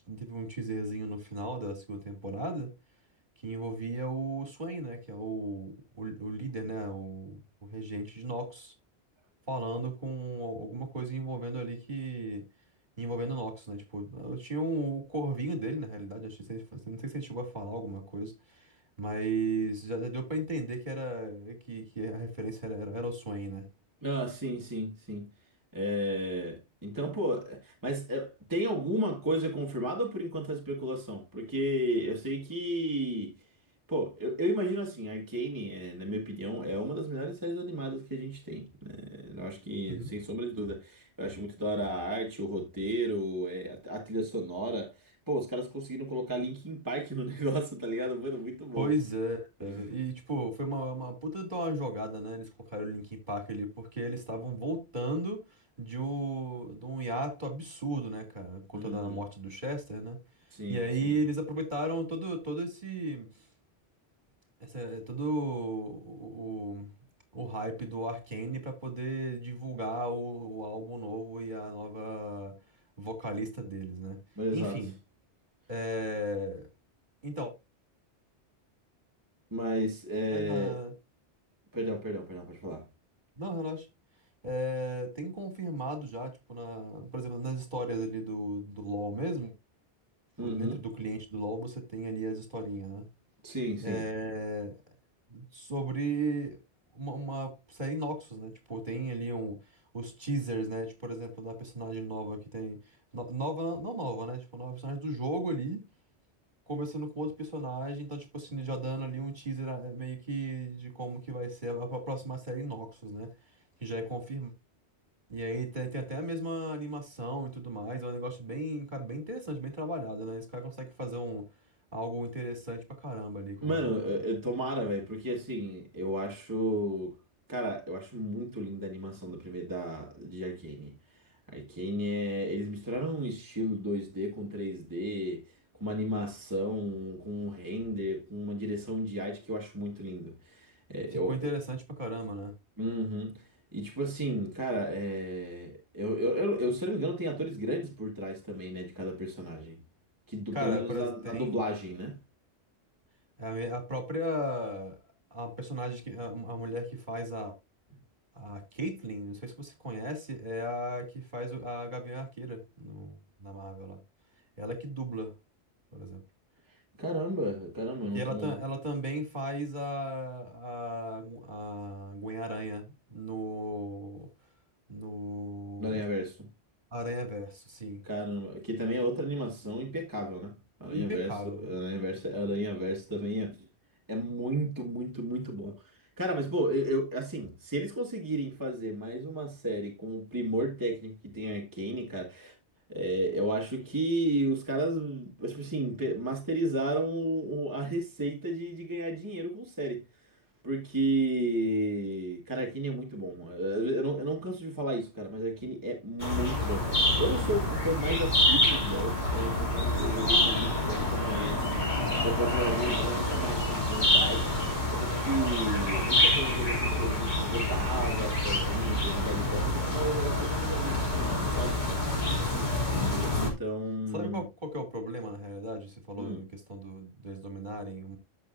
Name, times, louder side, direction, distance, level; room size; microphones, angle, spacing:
voice 1, 0.1-2.7 3.4-7.4 7.7-8.7 9.5-12.5 13.0-23.7 39.9-40.1 48.8-55.5 55.8-60.2 60.7-63.3 64.6-66.9 67.3-72.6 73.0-74.2 74.5-74.9 75.7-76.7 77.2-77.5 80.3-80.9 83.4-83.9 84.4-89.5 90.4-93.1 93.8-94.8 95.3-96.6 96.9-99.6 99.9-102.8 103.1-105.9 106.7-113.3 113.8-114.5 115.3-121.5 121.9-124.2 141.1-142.5 150.5-151.6 153.4-155.0 155.3-157.5 158.3-164.0 164.6-165.4 165.9-166.2 168.1-174.3 174.9-176.0 176.9-178.0 180.9-181.8 210.8-210.9 222.6-222.8 224.1-228.2, right 1 dB, 45° right, 2.8 m, -36 dB
voice 2, 24.0-25.3 25.7-33.4 33.9-48.9 49.7-49.9 58.7-59.2 60.5-61.2 74.4-74.8 79.5-80.8 81.7-82.8 90.4-90.8 93.4-94.0 123.6-127.2 127.5-135.5 135.8-141.5 142.8-149.8 150.3-152.2 166.7-168.5 175.8-176.5 178.0-183.7 184.1-192.6 192.9-200.0 200.6-211.7 212.2-214.5 214.9-221.8 223.4-224.4 226.2-226.4, right 1 dB, 20° right, 1.6 m, -33 dB
sound 1, 206.2-223.5, left 1 dB, 45° left, 2.9 m, -27 dB
13.5 x 6.3 x 2.5 m
omnidirectional pair, 1.1 m